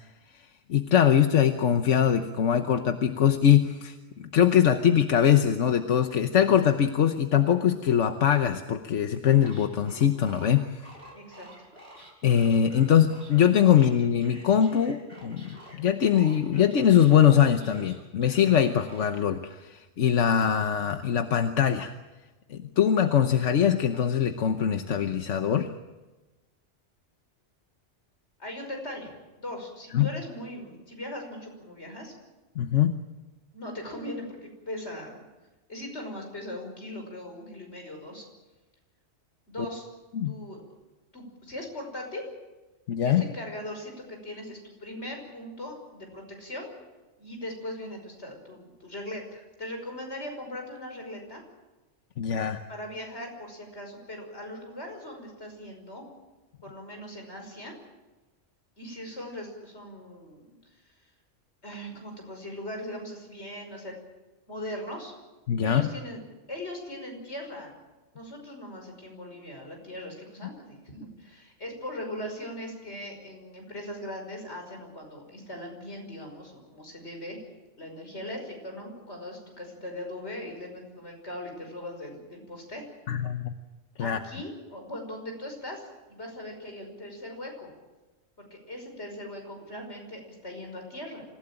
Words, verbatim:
Y claro, yo estoy ahí confiado de que como hay cortapicos y creo que es la típica a veces, ¿no? De todos que está el cortapicos y tampoco es que lo apagas porque se prende el botoncito, ¿no ve? Exacto. Eh, entonces, yo tengo mi, mi, mi compu, ya tiene, ya tiene sus buenos años también. Me sirve ahí para jugar LOL. Y la, y la pantalla. Eh, ¿Tú me aconsejarías que entonces le compre un estabilizador? Hay un detalle. Dos, si tú eres muy, si viajas mucho como viajas, Ujú. no te conviene porque pesa, necesito nomás pesa un kilo, creo, un kilo y medio, dos. Dos, tu, tu, si es portátil, ese ¿Ya? cargadorcito que tienes es tu primer punto de protección y después viene tu, esta- tu, tu regleta. Te recomendaría comprarte una regleta Ya. para viajar por si acaso, pero a los lugares donde estás yendo, por lo menos en Asia, y si son, res- son eh, ¿cómo te puedo decir? Lugares, digamos así, bien, o sea, modernos, ellos ¿Ya? tienen, ellos tienen tierra. Nosotros nomás aquí en Bolivia, la tierra es que usan así. Es por regulaciones que en empresas grandes hacen o cuando instalan bien, digamos, o como se debe la energía eléctrica, ¿no? Cuando es tu casita de adobe y le metes nomás el cable y te robas del, del poste. Claro. Aquí, o bueno, donde tú estás, y vas a ver que hay el tercer hueco, porque ese tercer hueco realmente está yendo a tierra.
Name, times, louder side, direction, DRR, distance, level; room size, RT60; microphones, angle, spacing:
voice 1, 0.7-10.6 12.2-21.9 22.5-25.7 29.9-30.1 32.6-33.0 40.1-40.3 42.9-43.2 52.2-52.6 65.5-65.9 83.1-83.5 84.0-84.2, left 9 dB, 90° left, 7 dB, 1.3 m, -22 dB
sound 1, 9.3-15.8 16.1-19.1, right 1 dB, 50° right, 6.0 m, -48 dB
voice 2, 11.1-11.7 28.4-29.1 29.4-32.1 33.5-35.2 35.7-38.3 39.5-39.9 40.3-40.6 41.1-42.3 43.0-46.7 47.2-51.4 52.7-56.0 56.6-57.7 58.8-60.5 61.6-63.9 64.5-65.1 65.6-66.2 66.5-67.7 68.1-77.4 77.8-82.8 84.0-87.7 88.4-91.2, left 1 dB, 65° left, 2 dB, 6.0 m, -39 dB
26.5 x 16.0 x 9.0 m, 1.2 s
omnidirectional pair, 1.2 m